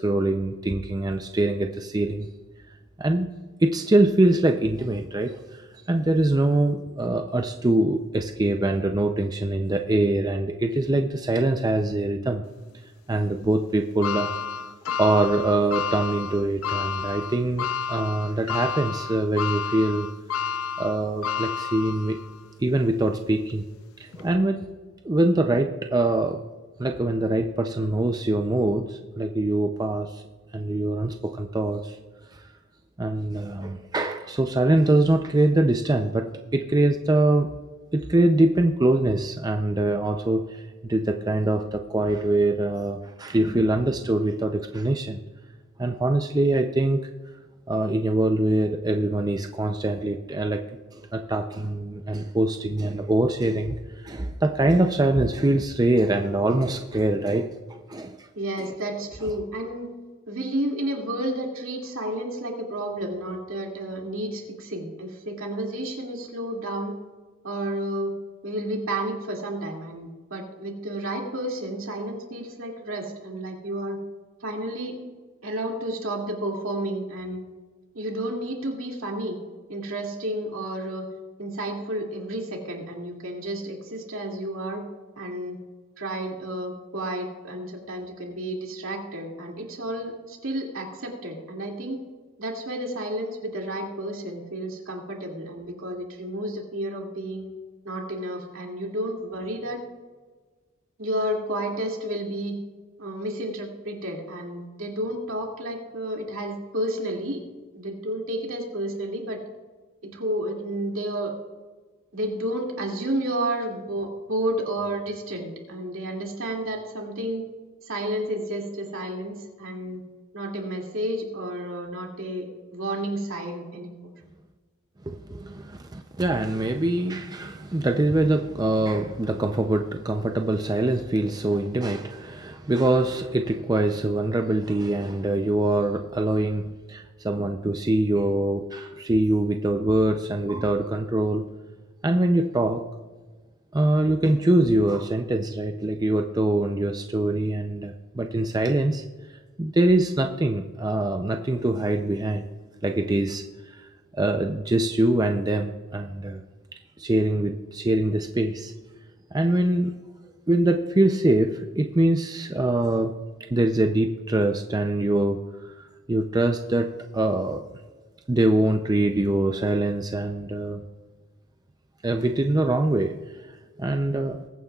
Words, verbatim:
scrolling, thinking, and staring at the ceiling, and it still feels like intimate, right? And there is no uh, urge to escape and no tension in the air, and it is like the silence has a rhythm, and both people uh, are uh, turned into it. And I think uh, that happens uh, when you feel uh, like seeing with, even without speaking. And when when the right uh, like when the right person knows your moods, like your past and your unspoken thoughts, and um, so silence does not create the distance, but it creates the it creates deep and closeness. And uh, also it is the kind of the quiet where uh, you feel understood without explanation. And honestly, I think uh, in a world where everyone is constantly uh, like uh, talking and posting and oversharing, the kind of silence feels rare and almost scared, right? Yes, that's true. And we live in a world that treats silence like a problem, not that uh, needs fixing. If a conversation is slowed down, or uh, we will be panicked for some time. And but with the right person, silence feels like rest, and like you are finally allowed to stop the performing. And you don't need to be funny, interesting, or uh, insightful every second, and you can just exist as you are and tried uh, quiet, and sometimes you can be distracted, and it's all still accepted. And I think that's why the silence with the right person feels comfortable, and because it removes the fear of being not enough, and you don't worry that your quietest will be uh, misinterpreted, and they don't talk like uh, it has personally, they don't take it as personally, but it who mm, they are they don't assume you are bo- bored or distant, and they understand that something silence is just a silence and not a message, or uh, not a warning sign anymore. Yeah, and maybe that is why the uh, the comfort, comfortable silence feels so intimate, because it requires vulnerability, and uh, you are allowing someone to see you see you without words and without control. And when you talk, uh, you can choose your sentence, right? Like your tone, your story, and but in silence, there is nothing, uh, nothing to hide behind. Like it is uh, just you and them, and uh, sharing with sharing the space. And when when that feels safe, it means uh, there is a deep trust, and you you trust that uh, they won't read your silence and. Uh, uh, within the wrong way. And uh,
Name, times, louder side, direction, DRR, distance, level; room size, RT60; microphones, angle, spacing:
voice 1, 0.0-2.3 3.0-3.3 3.6-12.4 13.1-14.3 15.0-20.1 20.8-22.2 22.6-23.6 24.0-24.7 25.0-26.4 26.8-30.2 30.5-32.0 32.3-32.4 33.0-36.3 36.5-37.5 37.9-45.2 45.8-47.0 47.7-50.6 50.9-57.5 57.9-58.3 58.6-58.7 59.2-59.4 125.1-141.4 142.0-142.8 143.7-149.0 149.6-152.4 152.8-153.8 154.1-156.4 157.0-158.7 159.3-159.9 160.5-163.1 163.5-165.4 165.8-167.6 168.3-170.8 172.0-173.1 173.8-174.4, right 1 dB, 20° right, 5 dB, 0.5 m, -23 dB
sound 1, 14.0-22.4 22.9-23.0 24.1-24.2, left 7 dB, 90° left, 0.6 m, -30 dB
voice 2, 58.4-59.9 60.3-66.9 67.4-68.1 68.4-74.0 74.4-75.0 75.4-77.4 77.9-79.4 79.7-81.1 81.4-84.8 85.2-85.6 86.0-92.0 92.4-97.5 97.8-99.8 101.0-102.6 103.0-107.4 107.7-109.4 110.0-111.3 112.1-117.4 117.8-120.0 120.3-124.0, right 1 dB, 75° right, 0 dB, 2.4 m, -31 dB
21.5 x 9.3 x 2.4 m, 1.3 s
head